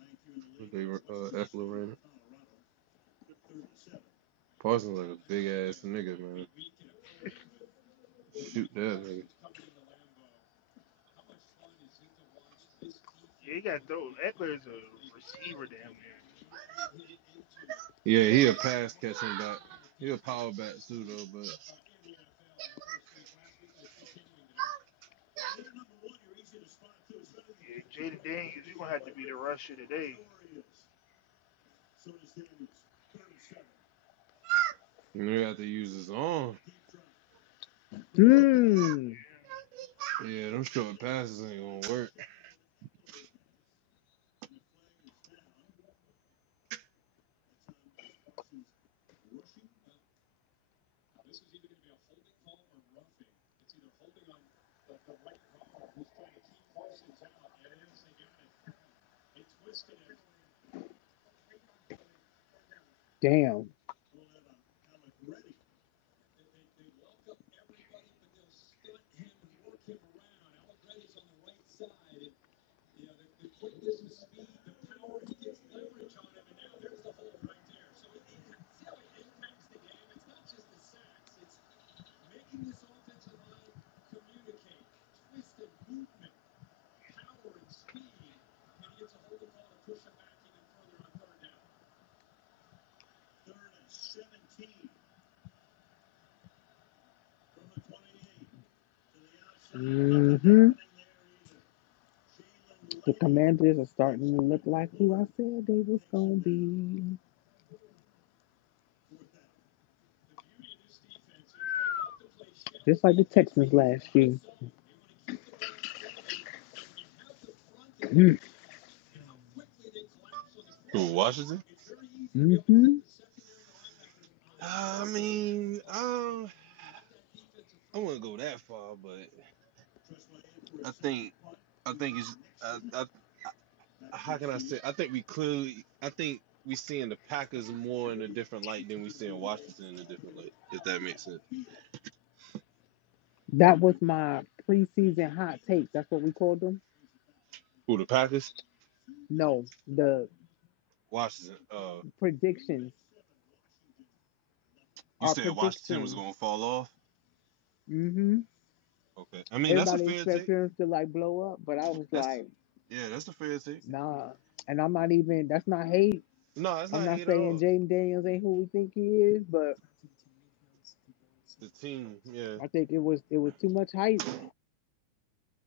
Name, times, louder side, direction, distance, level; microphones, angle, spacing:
voice 1, 0.6-2.0 4.6-6.5 8.3-9.2 15.3-15.6 16.5-17.2 17.6-21.8 22.6-23.3 23.8-24.2 24.6-24.8 25.4-25.7 34.4-34.8 35.1-36.6 38.8-39.0 39.4-42.5 43.1-43.3 46.7-46.8 120.3-120.5 120.9-121.9 123.5-124.0 124.6-127.0 127.9-129.5 130.8-131.3 131.9-132.4 132.6-133.1 133.4-133.5 134.1-136.4 136.7-141.4 141.7-141.9 142.4-142.6 147.9-148.5 151.1-152.0 155.2-156.9 159.2-160.5 161.8-162.4 162.9-163.8 166.6-167.6 171.6-172.6 174.2-174.5, right 14 dB, 75° right, 3.1 m, -34 dB
voice 2, 7.1-7.4 13.4-16.2 27.6-30.2 111.6-112.2 119.2-119.4, left 9 dB, 70° left, 5.3 m, -38 dB
voice 3, 32.1-32.5 37.9-39.2 48.5-48.6 49.3-49.4 56.8-57.0 59.7-59.8 60.7-60.9 63.2-63.7 65.2-65.4 68.9-69.0 69.9-70.0 71.8-71.9 72.2-72.3 73.6-74.5 75.0-76.1 77.2-77.3 78.9-79.0 82.5-82.7 85.3-85.4 85.9-86.1 87.9-88.0 89.9-90.0 93.9-94.1 97.9-98.0 99.7-100.8 102.9-107.2 112.9-114.7 115.3-116.9 118.0-118.8 119.6-119.7 119.9-120.1 122.1-123.0 130.7-130.9 132.8-132.9 134.0-134.1 134.6-134.7 138.6-138.7 139.3-139.5 140.3-140.4 141.5-141.7 143.5-146.8 149.1-150.3 152.2-152.9 155.2-156.2 157.9-158.5 159.7-162.5 163.9-164.4 164.7-166.2 166.9-169.8 172.6-174.2, left 21 dB, 90° left, 3.4 m, -27 dB
omnidirectional pair, 5.7 m